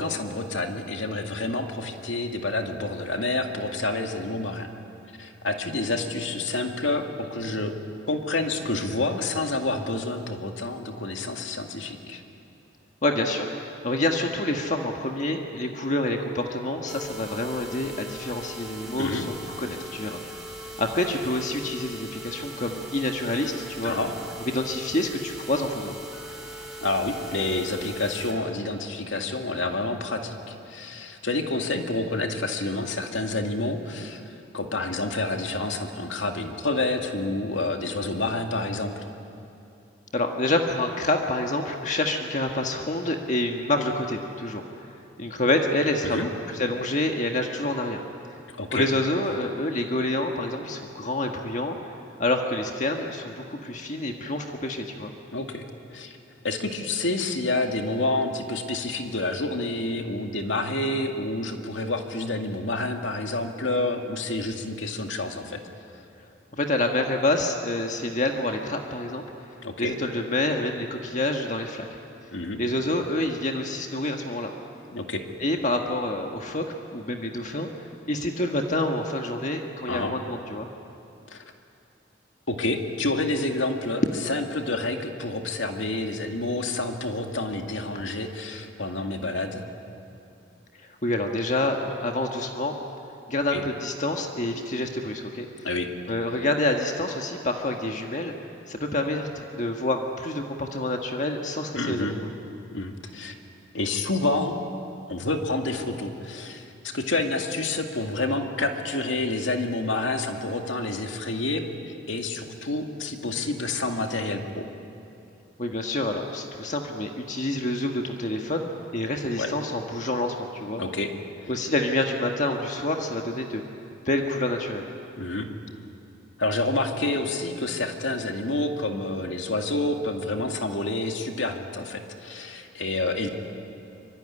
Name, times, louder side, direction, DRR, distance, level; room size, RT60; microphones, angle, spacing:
voice 1, 0.0-4.7 5.2-7.7 8.1-12.2 19.0-19.3 23.8-24.1 26.8-34.2 34.5-39.0 46.0-46.3 48.6-48.9 55.3-55.6 55.9-56.2 56.4-65.6 69.6-69.9 72.3-72.6 74.9-75.2 79.9-80.1 81.3-81.4 82.5-89.7 93.5-93.6 95.6-95.9 101.8-102.1 102.7-103.3 103.7-104.6 105.1-114.7 119.4-119.5 120.8-121.1 125.2-125.5 126.4-133.3, left 2 dB, 90° left, 4 dB, 2.3 m, -28 dB
voice 2, 13.0-20.2 20.8-23.9 24.5-25.9 40.1-44.6 45.2-48.0 48.7-51.9 52.2-55.1 66.6-69.2 69.8-71.9 72.6-74.5 75.4-76.6 76.9-77.7 78.1-80.7 90.7-92.8 93.3-95.5 96.1-98.3 98.7-102.3 115.6-120.8 121.5-123.6 124.0-124.9, left 1 dB, 40° left, 3 dB, 1.5 m, -27 dB
sound 1, 16.9-28.3 28.8-28.9 29.3-29.4 29.8-29.9, equal, ahead, 3.4 m, -40 dB
24.5 x 24.0 x 9.9 m, 2.6 s
head